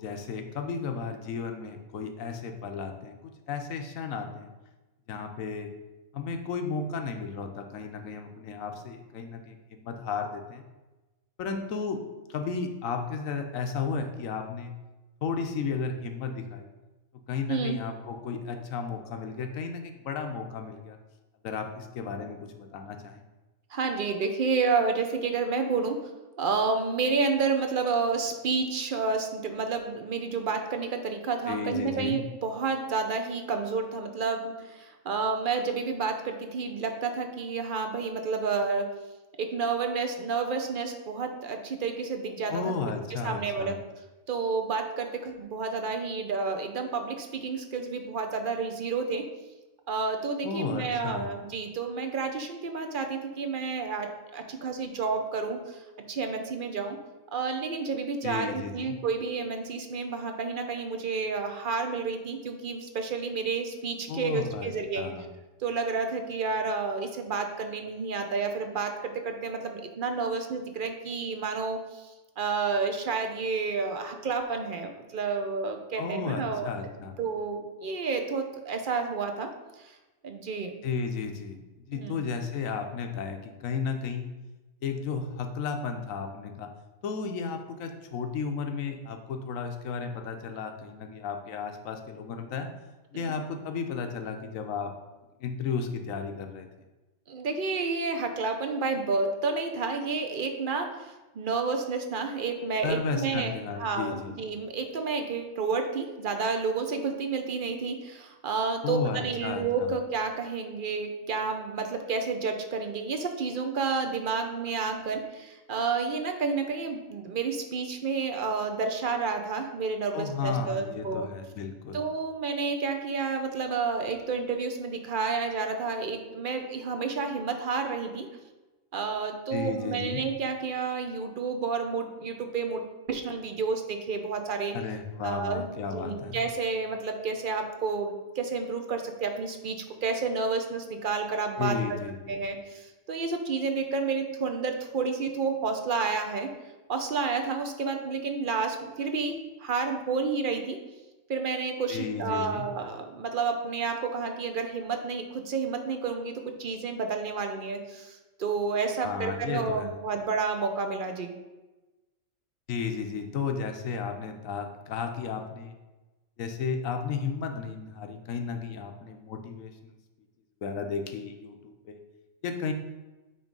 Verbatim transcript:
जैसे कभी-कभार जीवन में कोई ऐसे पल आते हैं, कुछ ऐसे क्षण आते हैं, जहाँ पे हमें कोई मौका नहीं मिल रहा होता, कहीं न कहीं हम अपने आप से कहीं न कहीं हिम्मत हार देते हैं। परंतु कभी आपके साथ ऐसा हुआ है कि आपने थोड़ी-सी भी अगर हिम्मत दिखाई, तो कहीं न कहीं हुँ। आपको कोई अच्छा मौका मिल गया, कहीं न कहीं एक बड़ा मौका मिल गया? अगर आप इसके बारे में कुछ बताना चाहें। हाँ जी, देखिए अ, जैसे कि अगर मैं बोलूँ अ, मेरे अंदर मतलब अ, स्पीच अ, स मतलब मेरी जो बात करने का तरीका था, जी, कहीं जी, न जी। कहीं बहुत ज़्यादा ही कमज़ोर था। मतलब अ, मैं जभी भी बात करती थी, लगता था कि हाँ भई मतलब अ, एक नर्वरनेस नर्वसनेस बहुत अच्छी तरीके से दिख जाता था ओह! खुद के अच्छा, सामने अच्छा। वाले। तो बात करते ख बहुत ज़्यादा ही ड एकदम पब्लिक स्पीकिंग स्किल्स भी बहुत ज़्यादा री ज़ीरो थे। अ, तो देखिए ओह! मैं अच्छा। अ, जी, तो मैं ग्रेजुएशन के बाद चाहती थी कि मैं अ, अच्छी खासी जॉब करूँ, अच्छी एमएनसी में जाऊँ। अ, लेकिन जभी भी जा जी, रही जी, जी। थी कोई भी एमएनसीज़ में, वहाँ कहीं न कहीं मुझे अ, हार मिल रही थी क्योंकि स्पेशली मेरे स्पीच के ओह! उसके अच्छा। ज़रिए तो लग रहा था कि यार अ, इसे बात करने नहीं आता या फिर बात करते-करते मतलब इतना नर्वसनेस दिख रहा है कि मानो अ, शायद ये अ, हकलापन है मतलब कहते हैं ओह! ना अ, अच्छा, अच्छा। तो ये तो तो ऐसा हुआ था। जी। जी, जी, जी। जी, तो हुँ। जैसे आपने बताया कि कहीं न कहीं एक जो हकलापन था आपने कहा, तो ये आपको क्या छोटी उम्र में आपको थोड़ा इसके बारे में पता चला, कहीं न कहीं आपके आस-पास के लोगों ने बताया, ये आपको तभी पता चला कि जब आप इंटरव्यूज़ की तैयारी कर रहे थे? देखिए, ये हकलापन बाय बर्थ तो नहीं था, ये एक ना नर्वसनेस ना एक मैं एक तो मैं नर्वसपन के कारण जी, हाँ, जी। जी, एक तो मैं एक इंट्रोवर्ट थी, ज़्यादा लोगों से घुलती-मिलती नहीं थी। अ, तो ओह! पता नहीं अच्छा, अच्छा। लोग क्या कहेंगे, क्या मतलब कैसे जज करेंगे, ये सब चीज़ों का दिमाग में आकर अ, ये ना कहीं न कहीं मेरी स्पीच में अ, दर्शा रहा था, मेरे ओह! नर्वसनेस हाँ, ये को। तो है, बिल्कुल। तो मैंने क्या किया मतलब अ, एक तो इंटरव्यूज़ में दिखाया जा रहा था, एक मैं हमेशा हिम्मत हार रही थी। अ, तो जी, जी, जी। मैंने क्या किया यूट्यूब और मोट यूट्यूब पे मोटिवेशनल वीडियोज़ देखे बहुत सारे अरे वाह, अ, वाह! क्या जी, बात है। कैसे मतलब कैसे आपको कैसे इम्प्रूव कर सकते हैं अपनी स्पीच को, कैसे नर्वसनेस निकाल कर आप बात जी, कर जी, सकते जी। हैं। तो ये सब चीज़ें देखकर मेरे थो अंदर थोड़ी-सी तो हौसला आया है, हौसला आया था उसके बाद लेकिन लास्ट फिर भी हार हो ही रही थी। फिर मैंने कोशिश जी, जी, जी। अ, मतलब अपने आप को कहा कि अगर हिम्मत नहीं खुद से हिम्मत नहीं करूँगी तो कुछ चीज़ें बदलने वाली नहीं है। तो ऐसा कर हाँ, कर ये अ, तो है। बहुत बड़ा मौका मिला। जी। जी, जी, जी। तो जैसे आपने ता कहा कि आपने जैसे आपने हिम्मत नहीं हारी, कहीं न कहीं आपने मोटिवेशनल स्पीचेज़ वगैरह देखी यूट्यूब पे या कहीं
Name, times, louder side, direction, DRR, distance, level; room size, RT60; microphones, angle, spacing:
voice 1, 0.0-4.5 5.1-5.7 6.1-10.6 11.4-12.0 12.3-14.7 15.2-16.7 17.3-21.0 21.4-23.2 31.5-32.2 42.5-43.8 50.4-51.3 58.2-59.0 64.1-64.7 64.9-65.3 76.0-77.2 80.8-81.6 81.9-84.3 84.8-86.7 87.0-92.7 93.1-94.9 95.4-96.7 102.8-104.3 108.8-109.9 120.1-122.1 129.5-130.2 134.7-136.4 141.6-142.4 151.9-152.7 159.0-160.0 162.7-165.7 166.4-170.0 170.6-172.0 172.4-172.7, left 5 dB, 85° left, 5 dB, 1.2 m, -33 dB
voice 2, 23.7-26.1 26.4-38.9 39.4-42.7 43.1-43.8 44.3-49.2 49.9-55.8 56.1-57.0 57.3-65.1 65.6-72.1 72.4-76.7 77.2-79.5 79.8-79.9 80.2-80.8 81.9-82.2 93.1-93.3 97.3-121.3 121.9-128.3 128.9-132.8 133.1-134.7 135.2-142.0 142.3-146.5 146.9-149.3 149.6-150.8 151.3-161.4, right 4 dB, 45° right, 5 dB, 0.8 m, -30 dB
8.9 x 3.1 x 5.2 m, 1.1 s
omnidirectional pair, 1.4 m